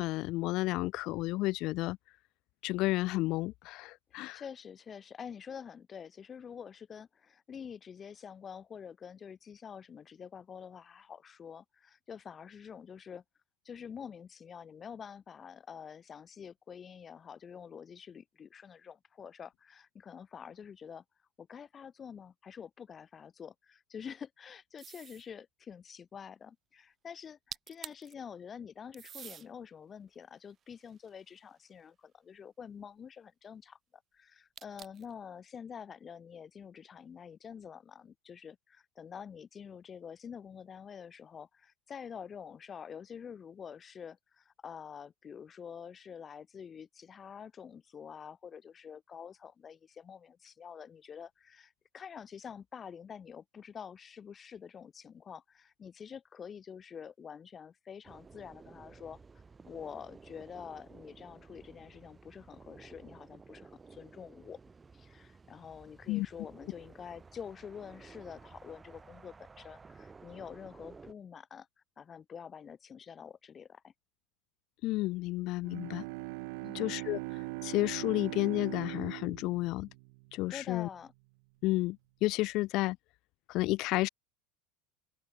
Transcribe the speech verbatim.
呃，模棱两可，我就会觉得整个人很懵。确实确实，哎，你说的很对。其实如果是跟利益直接相关，或者跟就是绩效什么直接挂钩的话还好说。就反而是这种就是就是莫名其妙，你没有办法，呃，详细归因也好，就是用逻辑去捋捋顺的这种破事儿，你可能反而就是觉得我该发作吗？还是我不该发作？就是就确实是挺奇怪的。但是这件事情我觉得你当时处理也没有什么问题了，就毕竟作为职场新人，可能就是会懵是很正常的。呃，那现在反正你也进入职场应该一阵子了嘛，就是等到你进入这个新的工作单位的时候，再遇到这种事儿，尤其是如果是，呃，比如说是来自于其他种族啊，或者就是高层的一些莫名其妙的，你觉得看上去像霸凌，但你又不知道是不是的这种情况，你其实可以就是完全非常自然地跟他说：“我觉得你这样处理这件事情不是很合适，你好像不是很尊重我。”然后你可以说：“我们就应该就事论事地讨论这个工作本身，你有任何不满，麻烦不要把你的情绪带到我这里来。”嗯，明白明白。就是其实树立边界感还是很重要的，就对是的。嗯，尤其是在可能一开始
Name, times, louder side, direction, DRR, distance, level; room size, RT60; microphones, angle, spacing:
voice 1, 0.0-2.0 2.6-4.4 66.1-66.3 74.8-76.0 76.7-77.2 77.6-79.9 80.3-80.9 81.6-83.0 83.5-84.1, left 19 dB, 60° left, 1.0 m, -31 dB
voice 2, 4.1-13.2 13.6-21.0 21.4-33.8 34.1-59.2 59.6-64.6 64.9-71.7 72.0-73.9 76.6-76.9 80.5-81.1, left 7 dB, 30° left, 7.0 m, -47 dB
sound 1, 24.8-25.3 27.2-27.3 27.5-28.1 28.9-29.5 30.1-31.6 34.6-35.1, right 9 dB, 35° right, 4.5 m, -48 dB
sound 2, 58.0-71.1, right 4 dB, 20° right, 3.9 m, -54 dB
Bowed string instrument, 75.6-80.7, right 30 dB, 70° right, 0.9 m, -41 dB
open air
supercardioid pair, 105°, 0 cm